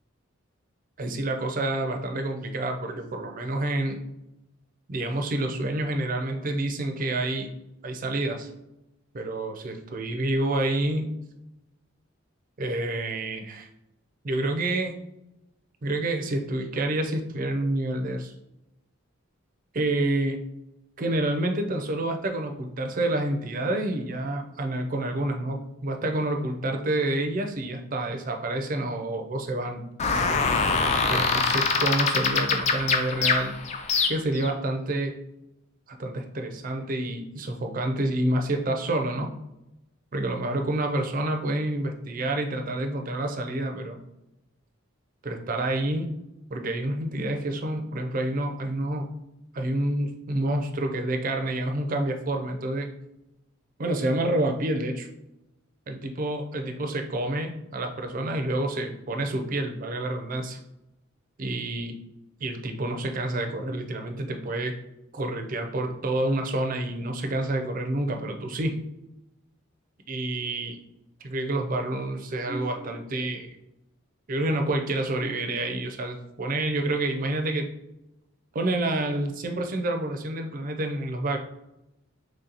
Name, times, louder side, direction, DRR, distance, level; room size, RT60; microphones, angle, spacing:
voice 1, 1.0-4.0 4.9-7.5 7.8-8.5 9.1-11.1 12.6-13.7 14.2-14.9 15.8-18.3 19.7-20.4 21.0-29.8 31.1-33.5 34.1-35.1 35.9-39.3 40.1-44.0 45.2-46.1 46.5-49.1 49.5-52.9 53.8-55.1 55.9-60.6 61.4-62.0 62.4-64.7 65.1-68.8 70.1-70.8 71.2-73.5 74.3-77.7 78.5-81.4, right 1 dB, 40° right, 4 dB, 0.4 m, -28 dB
sound 1, 30.0-34.5, left 4 dB, 35° left, 0.4 m, -24 dB
3.1 x 2.8 x 3.9 m, 0.88 s
head